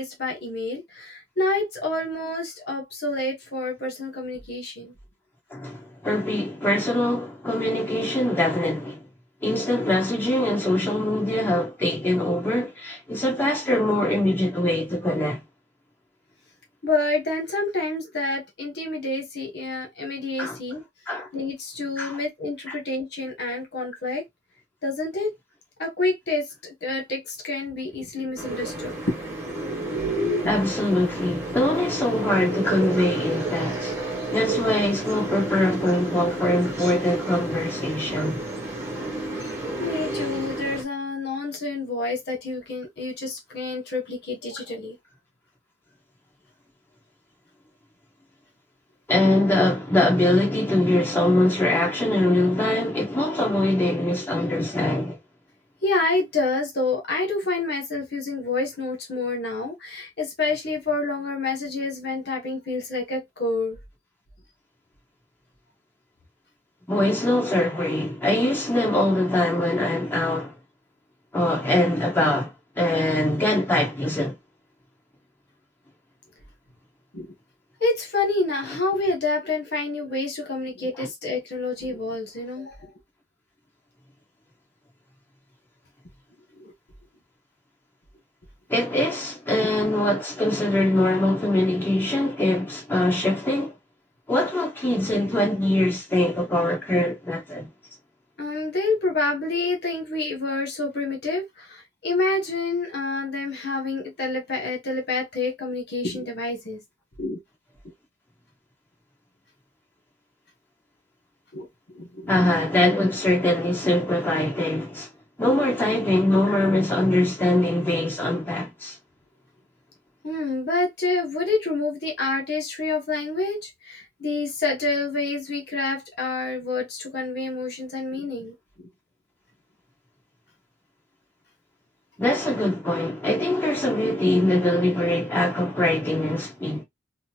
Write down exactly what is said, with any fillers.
by email. Now it's almost obsolete for personal communication. For pe- personal communication, definitely. Instant messaging and social media have taken over. It's a faster, more immediate way to connect. But then sometimes that intimidacy, uh, immediacy leads to misinterpretation and conflict, doesn't it? A quick text, uh, text can be easily misunderstood. Absolutely. Tone is so hard to convey in text. That's why I still prefer a phone call for important conversation. Me too. There's a nonsense voice that you can you just can't replicate digitally. And the, the ability to hear someone's reaction in real time, it helps avoid misunderstanding. Yeah, it does, though. I do find myself using voice notes more now, especially for longer messages when typing feels like a chore. Voice notes are great. I use them all the time when I'm out uh, and about and can't type easily. It's funny now how we adapt and find new ways to communicate as technology evolves, you know. It is, and what's considered normal communication keeps uh, shifting. What will kids in twenty years think of our current method? Um, they'll probably think we were so primitive. Imagine uh, them having telepa- uh, telepathic communication devices. Haha, that would certainly simplify things. No more typing, no more misunderstanding based on text. Hmm, but uh, would it remove the artistry of language? The subtle ways we craft our words to convey emotions and meaning? That's a good point. I think there's a beauty in the deliberate act of writing and speed.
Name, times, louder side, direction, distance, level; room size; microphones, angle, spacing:
voice 1, 0.0-4.9 16.8-20.8 21.3-24.2 24.8-25.3 25.8-29.1 39.8-44.9 55.8-63.8 77.1-77.3 77.8-82.9 86.6-86.7 98.4-106.8 107.2-107.4 111.5-111.7 111.9-112.5 120.2-128.5, left 3 dB, 60° left, 1.1 m, -28 dB
voice 2, 5.5-9.0 9.4-15.4 20.4-20.6 21.1-21.3 22.0-22.2 22.7-22.8 30.4-34.0 34.3-38.4 49.1-55.2 66.9-70.5 71.3-74.4 88.7-93.7 94.3-97.7 112.3-115.1 115.4-119.0 132.2-136.8, left 1 dB, 10° left, 1.3 m, -23 dB
sound 1, 28.4-40.8, right 1 dB, 15° right, 1.1 m, -31 dB
3.7 x 2.1 x 2.9 m
head